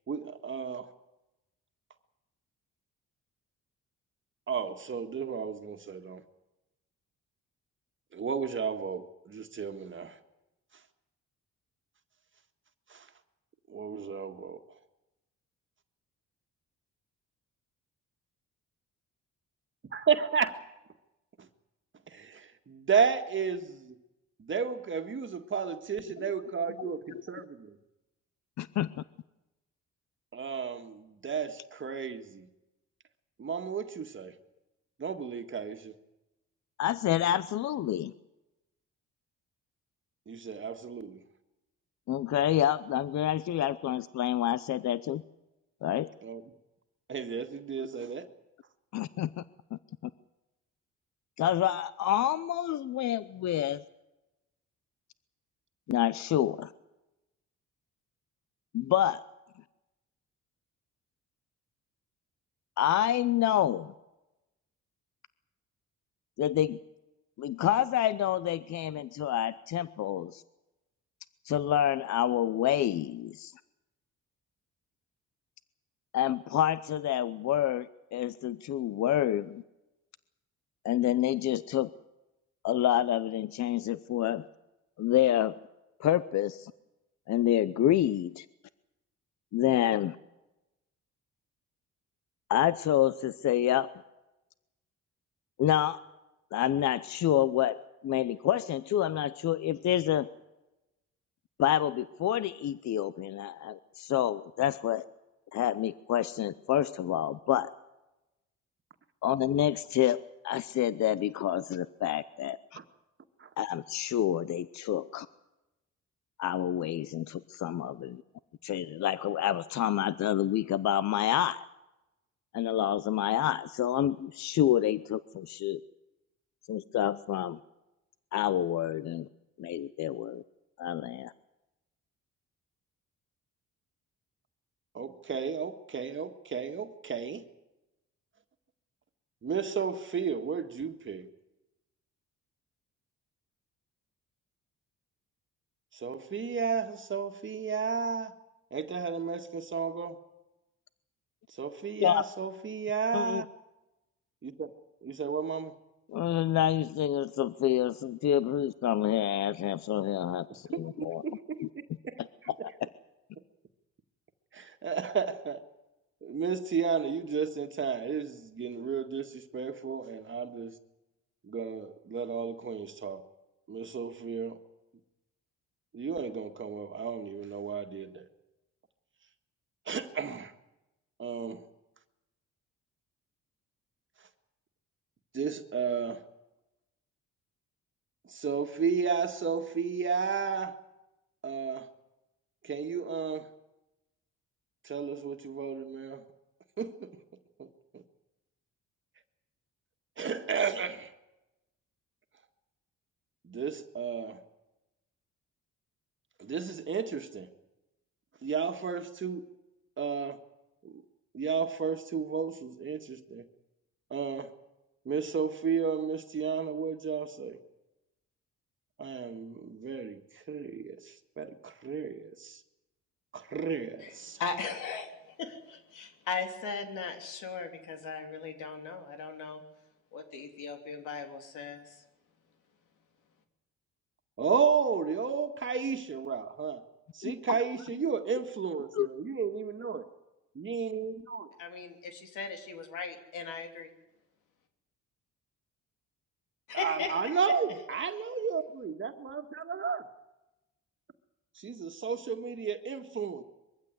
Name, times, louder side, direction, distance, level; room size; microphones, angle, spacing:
voice 1, 0.1-0.9 4.5-6.2 8.1-10.2 12.9-13.1 13.7-14.6 19.9-20.5 21.4-21.5 22.1-23.9 24.4-27.8 30.3-32.5 33.4-34.3 35.0-35.9 40.3-41.2 46.2-46.4 47.1-48.3 112.8-112.9 113.4-113.5 134.9-137.4 139.4-141.3 145.9-148.3 148.7-150.2 151.5-153.5 154.4-154.7 155.0-155.7 161.0-162.2 164.5-165.6 166.2-170.7 171.4-173.2 173.7-174.6 175.9-178.2 179.9-180.5 181.2-181.7 185.3-186.2 188.3-190.8 191.4-191.9 192.6-193.5 194.8-196.2 196.8-197.2 197.6-197.7 197.9-198.0 200.2-201.1 203.4-204.4 206.4-207.5 208.4-209.4 210.0-210.4 210.8-211.0 211.3-213.5 214.1-214.5 215.1-217.6 219.0-222.6 223.3-224.4 234.4-236.8 237.1-240.1 240.6-241.5 246.7-250.1 251.6-253.4, right 6 dB, 40° right, 1.8 m, -33 dB
voice 2, 28.6-28.9 36.8-38.1 42.1-45.2 45.8-46.1 47.8-47.9 48.9-49.4 49.7-49.8 51.4-53.8 55.9-56.7 58.7-59.2 62.8-63.9 66.4-66.8 67.4-70.4 71.4-73.5 76.1-79.6 80.8-81.9 82.6-84.5 85.0-85.6 86.0-86.7 87.3-88.5 89.5-90.2 92.5-93.9 95.6-96.0 96.5-100.3 101.6-105.0 105.5-107.7 109.2-112.8 113.6-115.3 116.4-118.2 118.6-121.6 122.5-125.8 126.7-127.6 128.3-129.3 129.6-130.4 130.8-131.3 152.0-152.2 153.1-153.4 156.1-161.2 161.6-161.7 162.5-162.6 237.2-237.3 239.0-239.1, left 12 dB, 65° left, 0.8 m, -28 dB
voice 3, 224.4-229.6 230.1-232.0 241.6-243.9 246.7-247.2, left 5 dB, 90° left, 3.4 m, -38 dB
22.5 x 15.5 x 9.5 m
cardioid pair, 90°, 30 cm